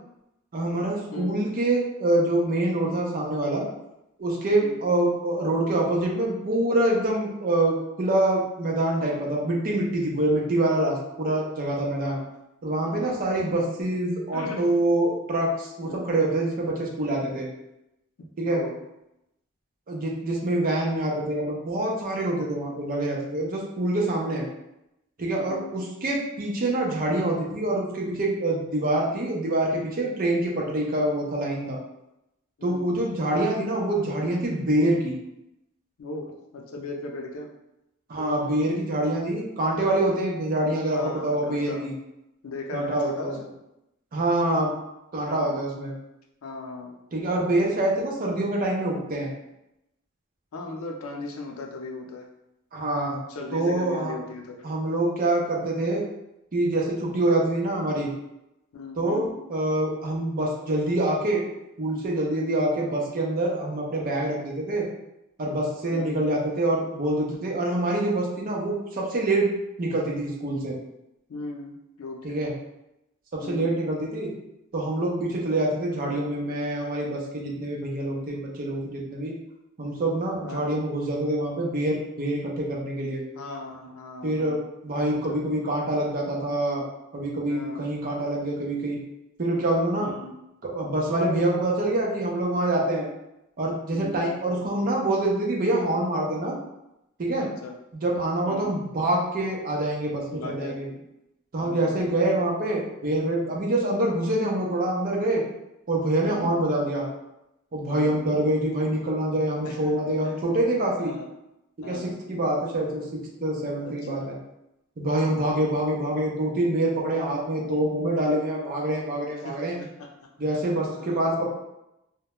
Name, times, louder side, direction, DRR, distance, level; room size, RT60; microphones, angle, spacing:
voice 1, 0.5-3.6 4.2-12.2 12.6-17.5 18.4-18.6 19.9-24.5 25.2-31.8 32.6-35.1 38.1-41.9 42.7-43.3 44.1-44.7 45.1-45.9 47.1-49.3 52.7-53.2 53.5-54.2 54.6-56.0 56.5-58.1 59.0-61.4 61.8-64.8 65.4-69.5 69.8-70.8 72.2-72.5 73.3-74.3 74.7-79.3 79.8-83.2 84.2-86.8 87.1-89.0 89.4-90.1 90.6-93.1 93.6-96.6 97.2-97.5 97.9-100.9 101.5-105.4 105.9-107.1 107.7-111.1 111.8-114.4 115.0-119.8 120.4-121.4, right 1 dB, 45° right, -2 dB, 0.5 m, -25 dB
voice 2, 12.9-13.2 14.3-14.6 15.8-16.1 17.3-17.4 18.5-18.7 25.4-25.8 32.6-33.0 36.0-37.5 38.4-38.7 40.9-41.8 42.4-43.4 45.2-45.6 46.4-46.9 50.5-52.3 53.3-54.6 58.7-59.4 65.9-66.3 71.3-72.4 73.4-73.8 80.4-80.7 83.3-84.7 85.0-85.5 87.5-87.9 90.0-90.3 93.9-94.3 97.4-97.8 98.5-98.8 100.3-101.0 101.6-102.1 106.2-106.5 107.9-108.2 109.6-109.9 111.0-111.3 111.8-112.2 113.8-114.3 115.2-115.5 119.4-120.1 121.0-121.2, left 3 dB, 85° left, 1 dB, 0.5 m, -38 dB
2.2 x 2.1 x 2.9 m, 0.89 s
head